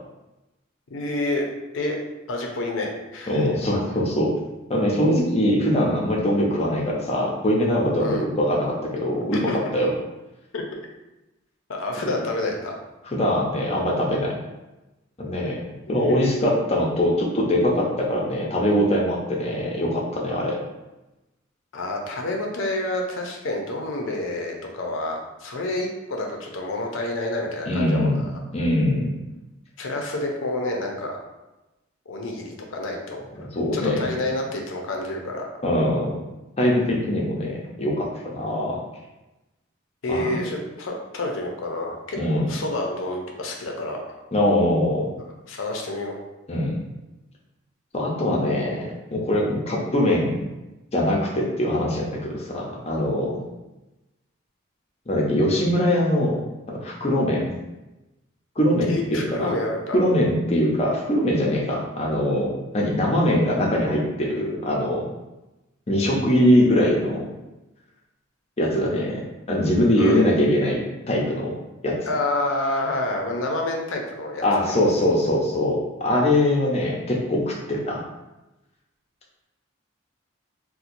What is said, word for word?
えええ、味濃いめ。うん、そうそうそう。でもね、正直、普段あんまり丼食わないからさ、濃いめなのかどうかよくわかんなかったけど、うまかったよ。あ、普段食べないんだ。普段ね、あんまり食べない。ね、でも美味しかったのと、ちょっとでかかったからね、食べ応えもあってね、よかったね、あれ。あー、食べ応えは確かにどん兵衛とかは、それ一個だとちょっと物足りないなみたいなう感じだもんん、な。うん、プラスでこうね、なんか、おにぎりとかないと、ちょっと足そうね。りないなっていつも感じるから。うん。サイズ的にもね、良かったな。あ、えー、それた食べてみようかな。結構うん。そばうどんとか好きだから、の、探してみようん。あとはね、もうこれカップ麺じゃなくてっていう話なんだけどさ、あの、なんだっけ、吉村屋の、あの袋麺、袋麺っう。え、ていうかな、袋麺あるんだ。袋麺っていうか、袋麺じゃねえか、あの、何、生麺が中に入ってる、あの、に食入りぐらいのやつがね、あの自分で茹でうん。なきゃいけないタイプのやつ。あー、はいはい。生麺タイプのやつあ、ね。そうそうそうそう。あれをね、結構食ってた。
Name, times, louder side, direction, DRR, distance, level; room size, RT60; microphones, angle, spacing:
voice 1, 0.9-1.5 1.7-2.0 2.3-3.4 8.0-8.3 9.3-9.6 10.5-10.6 11.7-12.8 15.9-16.4 21.7-28.3 29.8-31.2 32.1-33.5 33.7-35.5 40.0-44.2 45.5-46.2 58.9-60.0 70.0-70.2 72.1-74.8, left 2 dB, 75° left, 1 dB, 0.6 m, -28 dB
voice 2, 3.3-4.3 4.7-9.9 13.1-14.3 15.2-15.6 15.9-20.6 27.7-28.2 28.5-29.2 33.5-34.1 35.6-36.2 36.6-38.8 40.1-40.4 42.2-42.5 44.3-45.1 46.5-46.8 47.9-50.4 50.9-53.4 55.1-56.4 56.7-57.5 58.6-59.5 59.9-62.5 62.7-65.1 65.9-67.3 68.6-69.2 69.5-71.5 71.8-72.0 74.4-78.0, left 1 dB, 30° left, -2 dB, 0.6 m, -22 dB
4.2 x 2.2 x 2.6 m, 1.0 s
head